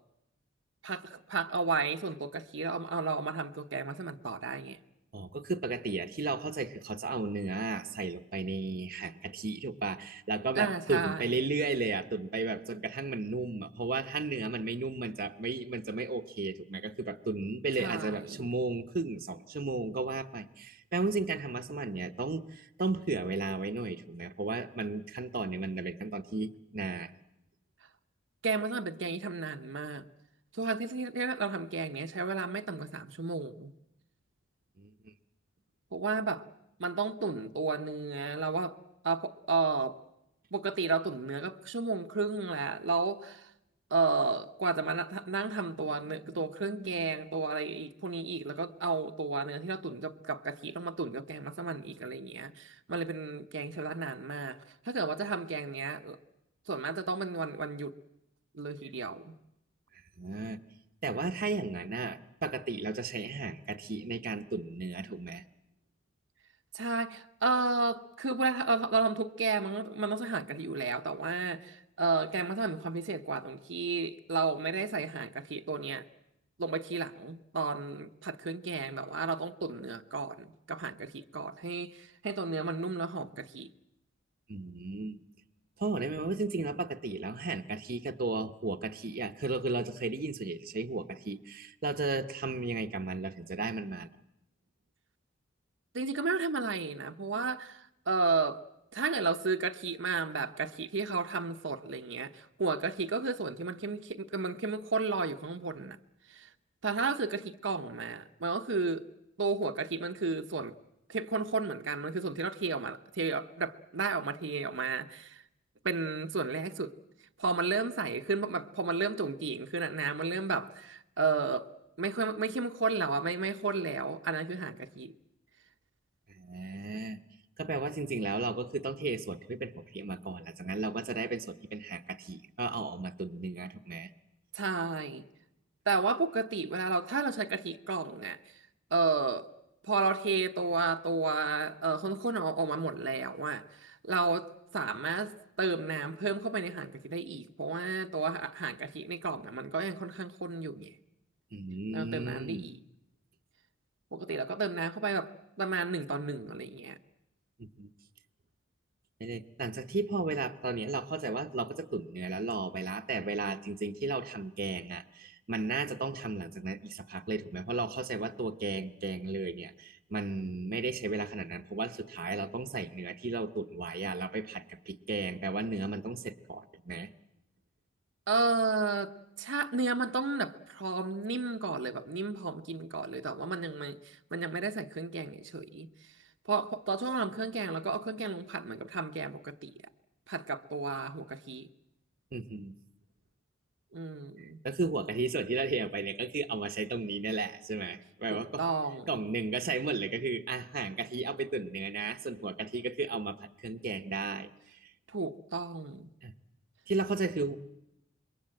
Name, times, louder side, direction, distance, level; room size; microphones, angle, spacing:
voice 1, 0.8-4.8 10.5-11.3 16.7-16.8 17.8-18.4 28.4-30.0 30.5-33.7 35.9-36.5 36.8-38.8 39.0-40.0 40.5-43.5 43.9-56.2 56.7-57.9 58.5-59.3 66.7-76.0 76.6-83.7 95.9-98.6 98.9-106.0 106.3-106.5 106.8-109.0 109.4-110.8 111.1-115.4 115.8-116.9 117.4-121.7 122.0-125.1 134.5-135.2 135.9-138.4 138.9-139.5 139.8-150.9 151.9-152.8 154.1-157.0 178.3-185.9 186.5-189.7 190.3-191.7 193.9-194.6 198.3-199.2 205.1-206.1, right 4 dB, 80° right, 0.9 m, -32 dB
voice 2, 5.1-27.1 34.8-34.9 59.9-60.6 61.0-65.4 84.5-85.2 85.8-94.1 126.4-127.2 127.6-134.1 151.5-152.7 157.6-157.9 159.2-177.1 192.3-192.8 194.4-198.6 199.1-204.9 206.2-206.3 206.9-207.6, right 3 dB, 50° right, 0.8 m, -34 dB
26.5 x 22.5 x 7.7 m
head